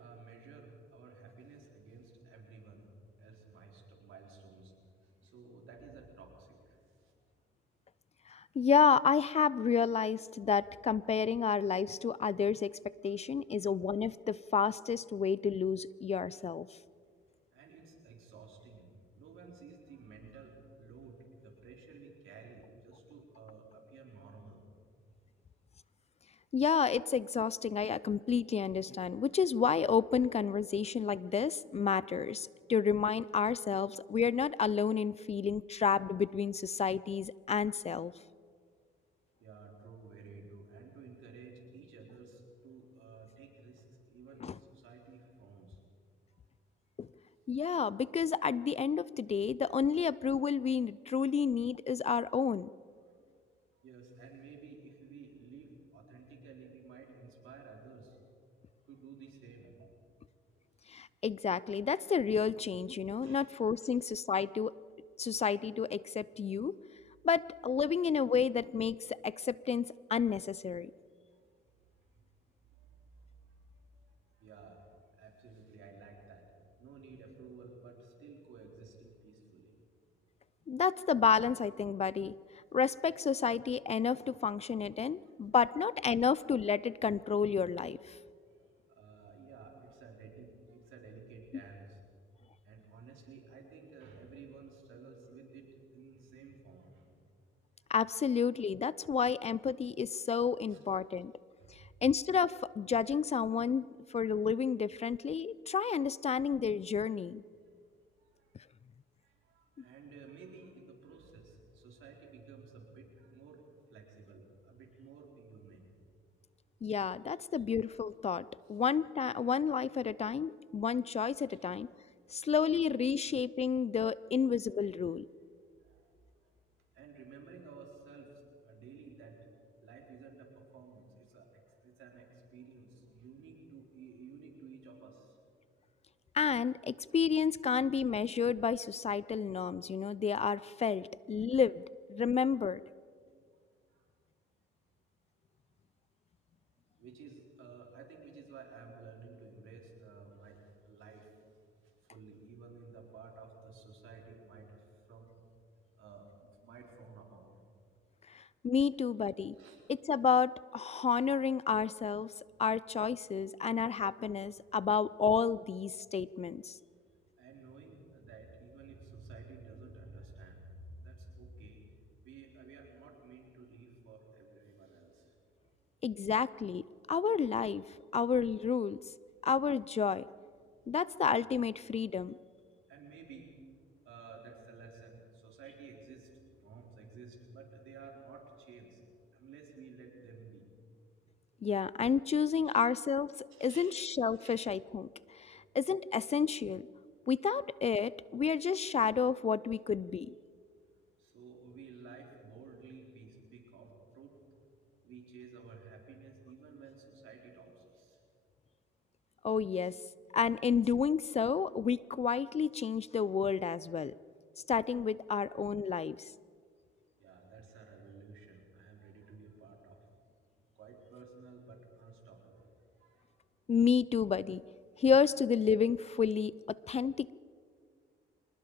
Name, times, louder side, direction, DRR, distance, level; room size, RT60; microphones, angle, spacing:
voice 1, 0.0-2.9 3.2-4.7 5.0-7.1 10.4-10.5 13.0-13.1 17.5-18.9 19.1-24.6 39.4-45.8 53.0-53.1 53.8-58.2 58.9-59.9 63.2-63.4 63.7-63.9 71.3-71.4 71.7-71.8 72.7-73.3 73.7-79.7 85.2-85.5 87.4-87.5 88.5-92.0 92.6-97.1 100.7-100.8 101.6-101.8 107.3-107.7 108.2-108.6 109.2-115.9 117.3-117.6 118.6-118.8 121.5-121.8 123.0-123.1 125.8-126.5 126.9-129.5 129.8-135.4 143.9-144.0 147.0-151.6 152.0-155.3 155.9-157.6 159.5-159.9 162.4-162.6 164.7-164.8 167.4-171.8 172.2-175.3 182.9-183.5 184.0-189.0 189.3-190.6 192.4-192.8 193.5-193.9 194.4-194.6 201.2-204.3 205.0-208.2 217.2-220.0 220.7-222.7 223.0-223.3, right 4 dB, 85° right, 0 dB, 4.6 m, -54 dB
voice 2, 8.3-16.7 26.5-38.1 44.4-44.5 47.0-47.1 47.5-52.7 60.9-64.7 65.2-66.8 67.2-70.9 80.7-82.3 82.7-88.2 97.9-101.3 101.7-107.4 116.8-121.9 122.3-125.2 136.3-141.8 142.1-142.8 158.3-159.6 160.1-162.3 162.6-166.8 176.0-177.8 178.1-179.0 179.4-180.3 180.9-182.4 191.6-193.3 193.6-196.9 197.3-200.3 209.4-210.0 210.3-214.2 214.7-216.3 223.7-224.6 225.0-227.3, left 6 dB, 30° left, 21 dB, 0.4 m, -31 dB
25.5 x 20.0 x 5.1 m, 2.1 s
cardioid pair, 90°, 20 cm